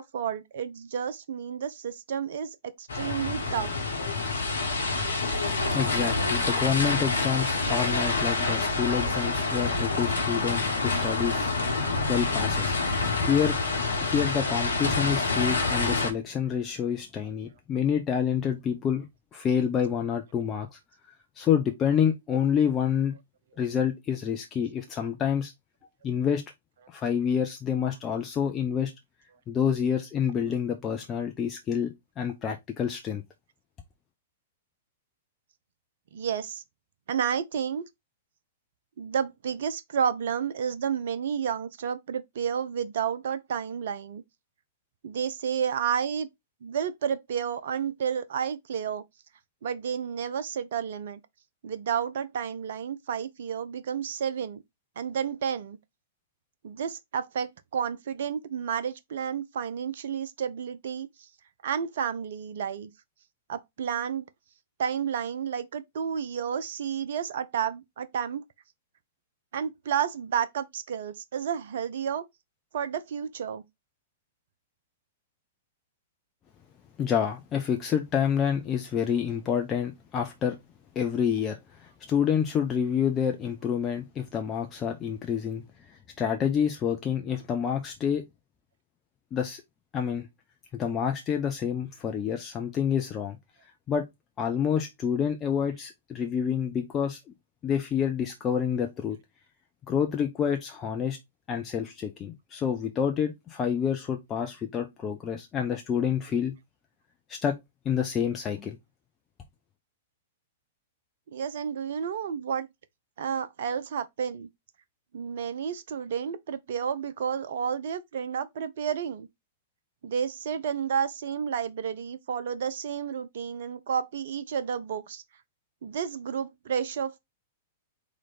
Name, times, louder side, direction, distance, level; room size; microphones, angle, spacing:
voice 1, 0.0-3.7 36.1-36.6 37.1-37.8 39.0-44.2 45.0-46.3 46.6-49.0 49.6-51.2 51.6-54.6 55.0-55.8 56.6-61.3 61.6-62.9 63.5-64.3 64.8-68.4 69.5-72.2 72.7-73.6 111.3-112.7 113.2-114.5 115.1-119.3 120.0-125.2 125.8-127.2, right 7 dB, 60° right, 0.6 m, -31 dB
sound 1, 2.9-16.1, left 3 dB, 75° left, 1.1 m, -27 dB
voice 2, 5.7-11.5 12.1-13.6 14.0-19.1 19.3-20.8 21.4-23.1 23.6-25.5 26.0-26.4 26.9-28.9 29.5-33.2 77.0-80.6 80.9-88.2 89.3-89.6 89.9-90.3 90.7-93.4 93.9-94.0 94.4-97.2 97.6-99.2 99.9-101.2 101.5-106.5 107.3-107.6 107.8-108.8, left 8 dB, 25° left, 0.7 m, -28 dB
4.1 x 3.1 x 4.0 m
figure-of-eight pair, 105°, 0 cm